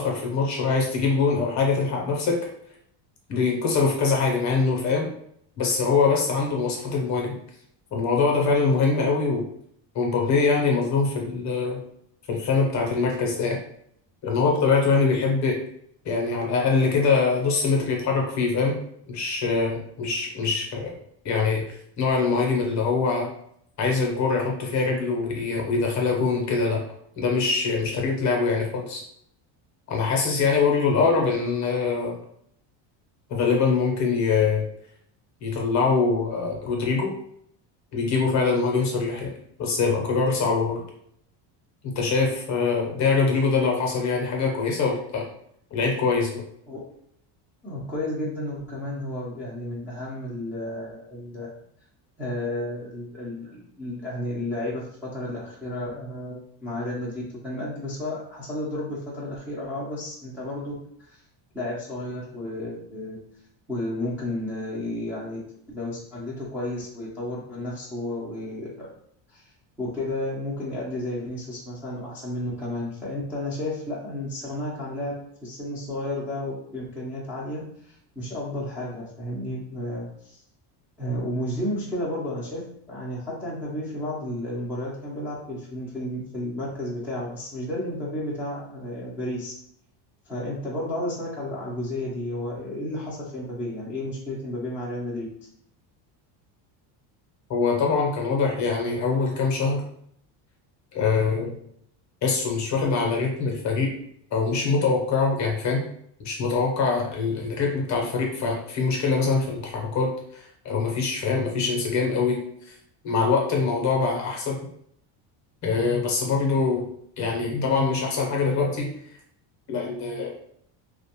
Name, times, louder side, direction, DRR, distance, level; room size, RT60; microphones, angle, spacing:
voice 1, 0.0-2.5 3.3-5.1 5.6-7.4 7.9-9.4 9.9-11.8 12.3-13.6 14.2-15.6 16.0-18.8 19.1-21.0 21.2-23.3 23.8-26.8 27.2-29.0 29.9-32.2 33.3-34.6 35.4-37.1 37.9-39.3 39.6-40.8 41.8-45.3 45.7-46.4 97.5-99.8 100.9-101.6 102.2-103.9 104.3-105.8 106.2-112.4 112.7-112.8 113.0-114.6 115.6-116.9 117.2-118.9 119.7-120.4, left 4 dB, 40° left, 1 dB, 0.6 m, -23 dB
voice 2, 47.6-51.5 52.2-60.7 61.0-61.2 61.5-63.2 63.7-65.4 65.7-68.9 69.3-69.4 69.8-75.1 75.4-77.6 77.9-80.4 81.0-89.5 90.3-95.3, left 1 dB, 5° right, -8 dB, 0.4 m, -32 dB
2.4 x 2.1 x 2.8 m, 0.68 s
cardioid pair, 140°, 47 cm